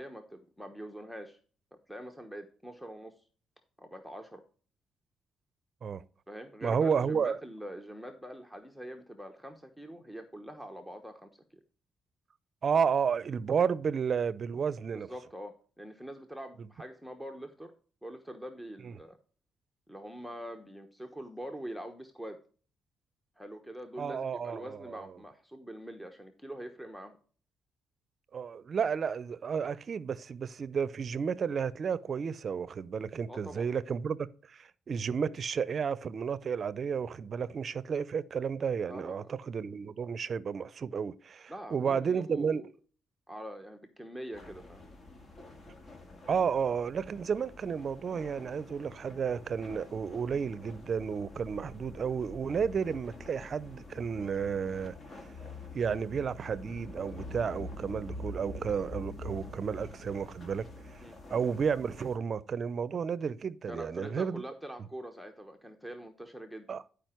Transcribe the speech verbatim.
ما بتب... ما بيوزنهاش، فبتلاقيها مثلا بقت اتناشر ونص او بقت عشرة. اه فاهم؟ ما غير بقى هو هو الجيمات ال- الجيمات بقى الحديثه هي بتبقى الخمسة كيلو، هي كلها على بعضها خمسة كيلو. اه اه البار بال بالوزن نفسه. بالظبط اه، لان في ناس بتلعب الب- حاجه اسمها باور ليفتر. باور ليفتر ده بي... مم. اللي هم بيمسكوا البار ويلعبوا بسكوات. حلو كده، اه دول لازم اه يبقى اه الوزن مع- اه محسوب بالملي عشان الكيلو هيفرق معاهم. اه لا لا ز- آه اكيد، بس بس ده في الجيمات اللي هتلاقيها كويسه، واخد بالك اه انت طبعا. ازاي، لكن برضك الجيمات الشائعه في المناطق العاديه، واخد بالك مش هتلاقي فيها الكلام ده، لا يعني لا لا اعتقد ان الموضوع مش هيبقى محسوب قوي. لا، هما وبعدين بيجيبوا زمان، على يعني بالكميه كده، فاهم؟ اه اه لكن زمان كان الموضوع، يعني عايز اقول لك حاجه، كان قليل جدا وكان محدود قوي، ونادر اما تلاقي حد كان آه، يعني بيلعب حديد او بتاع او كمال دخول او ك- او أو كمال اجسام، واخد بالك، مم. او بيعمل فورمه. كان الموضوع نادر جدا كان يعني، فرقتها غير كلها دلوقتي. بتلعب كوره ساعتها بقى، كانت هي المنتشره جدا.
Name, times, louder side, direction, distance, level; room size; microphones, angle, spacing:
voice 1, 0.0-1.4 1.9-3.1 3.8-4.4 6.3-11.3 14.9-17.7 18.0-19.2 19.9-22.4 23.4-27.1 33.3-33.7 38.9-39.3 41.5-42.7 43.3-44.8 61.0-61.1 63.7-66.8, equal, 5° left, 1.1 m, -44 dB
voice 2, 6.6-7.4 12.6-15.1 16.6-16.7 18.8-19.0 24.0-25.1 28.3-42.7 46.3-54.9 55.7-61.0 61.3-64.4 66.7-66.8, right 6 dB, 50° right, 0.6 m, -32 dB
sound 1, 44.3-62.2, left 2 dB, 40° left, 2.2 m, -46 dB
11.0 x 5.0 x 4.5 m
cardioid pair, 90°, 0 cm